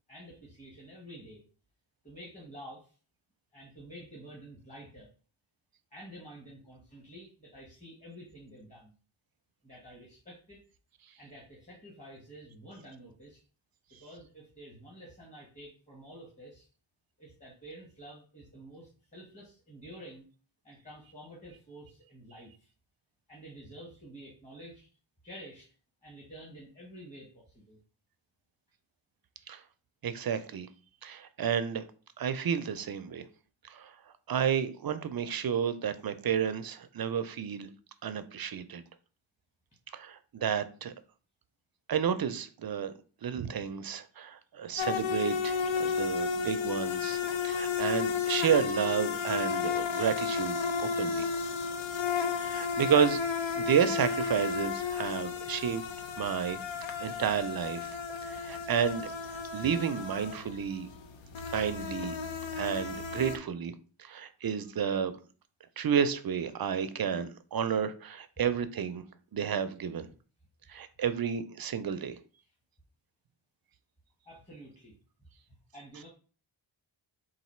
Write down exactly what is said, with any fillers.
and appreciation every day to make them laugh and to make the burdens lighter and remind them constantly that I see everything they've done, that I respect it, and that their sacrifices weren't unnoticed. Because if there's one lesson I take from all of this, it's that parents' love is the most selfless, enduring, and transformative force in life, and it deserves to be acknowledged, cherished, and returned in every way possible. Exactly. And I feel the same way. I want to make sure that my parents never feel unappreciated, that I notice the little things, uh, celebrate uh, the big ones, and share love and uh, gratitude openly. Because their sacrifices have shaped my entire life, and living mindfully, kindly, and gratefully is the truest way I can honor everything they have given every single day. Absolutely. And you know,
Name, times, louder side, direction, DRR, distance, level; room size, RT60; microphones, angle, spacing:
voice 1, 0.1-1.4 2.0-2.9 3.5-5.1 5.9-8.9 9.6-10.6 11.2-13.4 14.0-16.7 17.2-20.3 20.6-22.7 23.3-24.9 25.2-25.7 26.0-27.8 74.2-74.9 75.2-75.3 75.7-76.1, right 1 dB, 15° left, -2 dB, 1.3 m, -49 dB
voice 2, 30.0-30.7 31.0-31.8 32.2-33.3 33.6-33.9 34.3-37.7 38.0-38.8 39.9-40.9 41.9-42.9 43.2-51.3 52.3-53.2 53.6-55.8 56.2-56.6 57.0-57.9 58.2-60.9 61.5-62.2 62.6-65.1 65.8-69.0 69.3-70.1 70.7-72.2, right 8 dB, 50° right, 12 dB, 0.5 m, -31 dB
sound 1, 44.8-63.4, left 6 dB, 70° left, 0.7 m, -33 dB
4.0 x 2.6 x 4.3 m, 0.38 s
wide cardioid pair, 75°, 48 cm